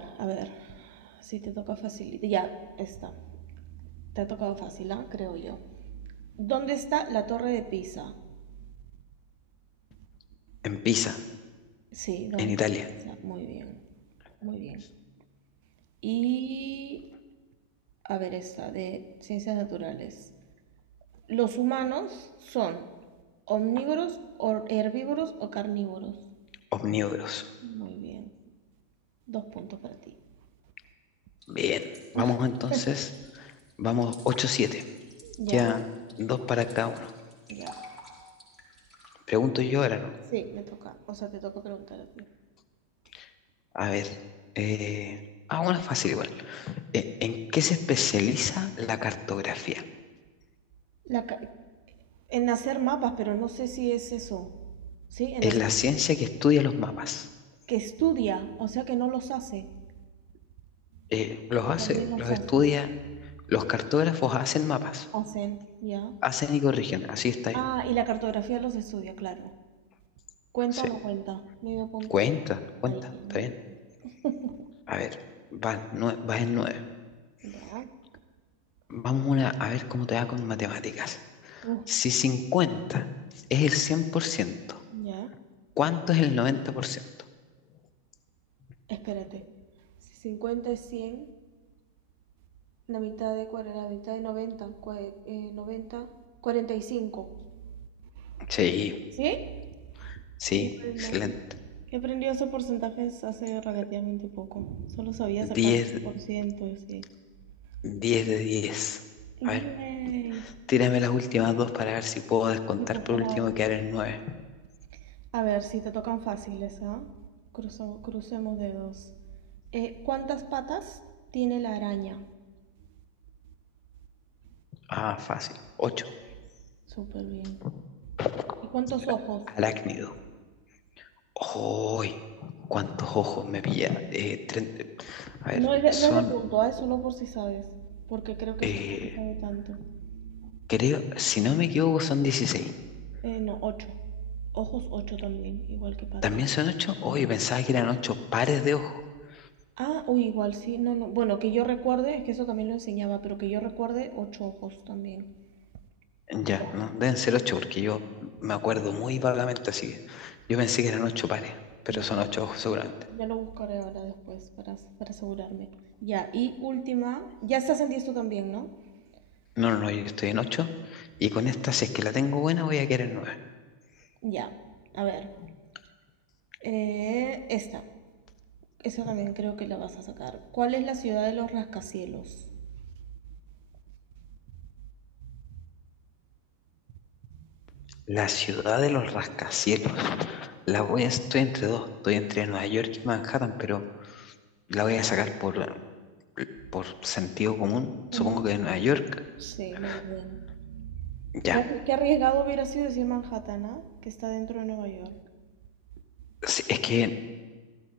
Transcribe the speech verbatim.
A ver, si te toca facilita. Ya está. Te ha tocado fácil, ¿eh? Creo yo. ¿Dónde está la Torre de Pisa? En Pisa. Sí. En Italia. Pisa? Muy bien. Muy bien. Y... a ver, esta de ciencias naturales. ¿Los humanos son omnívoros, o herbívoros o carnívoros? Omnívoros. Muy bien. Dos puntos para ti. Bien. Vamos entonces. Vamos ocho siete. Ya. ya dos para cada uno. Ya. Pregunto yo ahora, ¿no? Sí, me toca. O sea, te toca preguntar a ti. A ver. Eh... Ah, una fácil igual. ¿En qué se especializa la cartografía? La ca en hacer mapas, pero no sé si es eso. ¿Sí? En es la ciencia que estudia los mapas. Que estudia, o sea que no los hace. Eh, los hace, los hace. estudia. Los cartógrafos hacen mapas. Hacen, ya. Hacen y corrigen, así está ahí. Ah, y la cartografía los estudia, claro. ¿Cuenta sí. o no cuenta? Medio punto. Cuenta, cuenta, ahí. Está bien. A ver. Va, no, va en nueve. Ya. Vamos una, a ver cómo te va con matemáticas. Uh. Si cincuenta es el cien por ciento, ya. ¿Cuánto es el noventa por ciento? Espérate. Si cincuenta es cien, la mitad de, la mitad de noventa, eh, noventa, cuarenta y cinco. Sí. ¿Sí? Sí, bueno. Excelente. He aprendido esos porcentajes hace relativamente poco. Solo sabía sacar diez por ciento. Sí. diez de diez. A ver, Yay. Tírame las últimas dos para ver si puedo descontar por último y quedar en nueve. A ver, si te tocan fáciles, ¿eh? Cruzo, crucemos dedos. Eh, ¿Cuántas patas tiene la araña? Ah, fácil. Ocho. Súper bien. ¿Y cuántos ojos? Arácnido. ¡Uy! ¿Cuántos ojos me pilla? Eh, treinta... A ver, no es de, son... no es de punto, ¿eh? Solo por si sabes. Porque creo que eh, no sabe tanto. Creo, si no me equivoco, son dieciséis. Eh, no, ocho. Ojos ocho también, igual que pares. ¿También son ocho? Uy, pensaba que eran ocho pares de ojos. Ah, uy, igual, sí. No, no. Bueno, que yo recuerde, es que eso también lo enseñaba, pero que yo recuerde, ocho ojos también. Ya, no, deben ser ocho porque yo me acuerdo muy vagamente así. Yo pensé que eran ocho pares, pero son ocho ojos seguramente. Ya lo buscaré ahora después para, para asegurarme. Ya, y última, ya estás en diez tú también, ¿no? No, no, no, yo estoy en ocho y con esta, si es que la tengo buena, voy a quedar en nueve. Ya, a ver. Eh, esta. Esa también creo que la vas a sacar. ¿Cuál es la ciudad de los rascacielos? La ciudad de los rascacielos. La voy a... Estoy entre dos. Estoy entre Nueva York y Manhattan, pero la voy a sacar por, por sentido común. Supongo que de Nueva York. Sí, muy bien. Ya. Qué, qué arriesgado hubiera sido decir Manhattan, ¿eh? Que está dentro de Nueva York. Sí, es que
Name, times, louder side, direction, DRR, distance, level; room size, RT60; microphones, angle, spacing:
voice 1, 0.0-3.2 4.1-5.6 6.3-8.1 11.9-12.5 13.1-13.8 14.4-14.8 16.0-17.0 18.0-20.1 21.3-22.8 23.5-26.2 27.6-28.3 29.3-30.1 32.2-32.3 32.7-32.8 35.2-35.8 37.5-37.7 40.3-42.2 51.1-51.5 52.3-54.5 55.1-55.6 57.7-59.7 61.8-62.6 65.1-66.1 67.5-69.5 70.5-72.1 72.8-73.5 74.0-74.5 77.4-77.9 81.6-81.8 84.9-85.3 88.9-89.4 90.2-91.3 92.9-96.1 96.4-97.3 99.2-99.4 100.0-100.1 100.5-101.3 101.9-107.0 109.4-110.4 112.8-113.5 115.3-117.1 117.5-119.0 119.7-121.0 121.3-122.2 127.0-127.6 128.7-129.4 135.5-137.7 138.1-138.7 139.2-140.5 143.2-143.9 144.5-146.2 149.8-155.3 156.6-156.7 161.9-162.3 162.7-162.8 163.1-165.7 166.0-168.7 174.2-174.5 174.9-175.3 176.6-177.8 178.8-182.3 187.8-188.0 198.1-198.4 199.4-201.0 201.5-205.2, right 12 dB, 50° right, 11 dB, 0.7 m, -31 dB
voice 2, 10.6-11.2 12.4-12.9 26.7-27.5 31.5-31.8 32.1-33.1 33.3-33.5 33.8-34.8 35.5-35.8 36.2-37.1 39.3-40.2 43.1-43.3 43.7-44.2 44.6-45.2 45.5-49.8 55.4-57.3 61.1-62.9 63.5-65.1 66.2-67.6 70.7-70.9 72.1-73.5 74.9-75.1 75.5-76.8 77.6-77.7 78.9-81.2 81.4-83.1 83.5-84.8 85.8-87.0 98.5-99.0 100.0-100.7 101.0-101.3 105.4-106.0 107.8-109.0 109.4-109.6 110.3-114.4 124.9-125.5 125.8-126.1 127.6-127.7 128.2-128.5 129.6-130.1 131.0-131.1 131.4-135.6 135.9-136.3 138.6-139.2 140.7-142.7 146.2-149.0 149.3-149.5 156.3-161.6 161.9-162.9 169.6-173.4 188.1-194.3 194.7-195.8 196.4-196.5 196.7-199.0 199.7-200.0 201.3-201.6 206.4-207.1, left 8 dB, 30° left, 13 dB, 0.8 m, -28 dB
sound 1, 31.4-39.1, equal, ahead, 4.6 m, -49 dB
16.0 x 14.5 x 3.8 m, 1.3 s
figure-of-eight pair, 90°, 0 cm